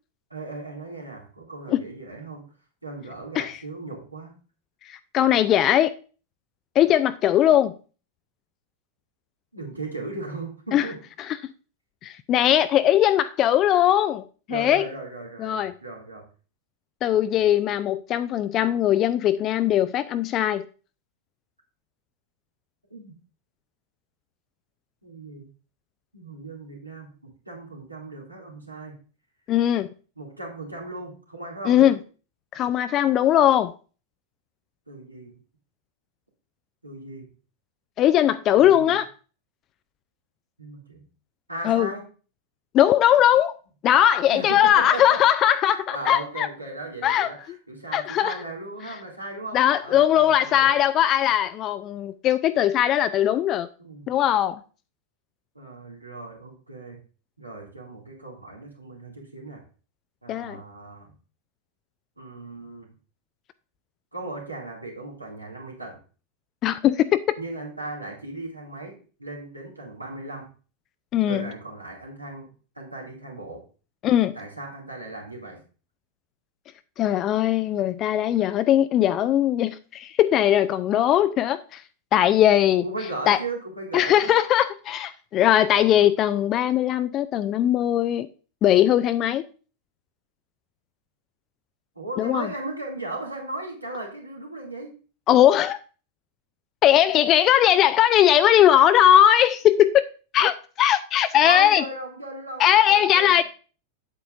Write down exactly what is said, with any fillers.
Ê, ê, ê, nói nghe nè, có câu nào dễ dễ không? Cho anh gỡ gạc xíu, nhục quá. Câu này dễ, ý trên mặt chữ luôn. Đừng chơi chữ được không? Nè, thì ý trên mặt chữ luôn. Thiệt. Rồi, rồi, rồi, rồi, rồi. rồi, rồi. Từ gì mà một trăm phần trăm người dân Việt Nam đều phát âm sai? Người dân Việt Nam một trăm phần trăm đều phát âm sai. Ừ. một trăm phần trăm luôn, không ai phát âm. Ừ. Không ai phát âm đúng luôn. Từ gì? Từ gì? Ý trên mặt chữ luôn á. À, ừ. Sai. Đúng đúng đúng. Đó, vậy chưa? À, ok, ok, đó vậy đó. Chữ sai, chữ sai là luôn không? Là sai đúng không? Đó, luôn luôn là sai, đâu có ai là một kêu cái từ sai đó là từ đúng được. Đúng không? À, rồi, ok. Rồi, cho một cái câu hỏi nó thông minh hơn chút xíu nè. À, um, có một chàng làm việc ở một tòa nhà năm mươi tầng. Nhưng anh ta lại chỉ đi thang máy lên đến tầng ba mươi lăm. Ừ. Rồi đoạn còn lại anh thang anh ta đi thang bộ. Ừ. Tại sao anh ta lại làm như vậy? Trời ơi, người ta đã dở tiếng dở cái này rồi còn đố nữa. Tại vì tại chứ, rồi tại vì tầng ba mươi lăm tới tầng năm mươi bị hư thang máy. Ủa, đúng không? Em mới kêu em dở mà sao em nói trả lời cái đúng là vậy? Ủa? Thì em chỉ nghĩ có vậy là có như vậy mới đi bộ thôi. Ê, ê, em trả lời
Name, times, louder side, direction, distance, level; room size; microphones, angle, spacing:
voice 1, 0.3-2.5 2.8-4.4 9.5-11.0 12.5-12.7 14.5-16.3 22.9-23.2 25.0-25.5 26.1-28.9 30.2-32.0 34.9-35.3 36.8-37.3 38.5-38.9 40.6-41.1 41.5-42.1 44.3-45.2 45.7-50.7 53.8-54.1 55.5-57.0 57.4-59.6 60.2-61.1 62.2-62.9 64.1-66.0 67.4-70.5 71.2-73.6 74.3-75.6 82.8-84.4 92.0-95.0 101.4-103.4, right 2 dB, 85° right, 2.4 m, -37 dB
voice 2, 4.9-5.9 6.8-7.7 10.7-10.9 12.0-14.9 15.4-15.7 17.0-20.6 29.5-29.9 31.7-32.0 32.5-33.7 38.0-39.1 41.6-41.9 42.7-43.5 43.8-46.5 47.0-47.3 47.9-48.4 49.5-53.7 54.1-54.6 60.3-60.6 66.6-67.2 71.1-71.5 74.0-74.3 77.0-81.8 82.1-82.8 83.3-83.4 83.9-88.3 88.6-89.4 92.2-92.5 95.3-95.8 96.8-100.0 100.3-101.8 102.6-103.4, left 11 dB, 35° left, 0.4 m, -20 dB
8.1 x 8.0 x 2.5 m
figure-of-eight pair, 90°, 0 cm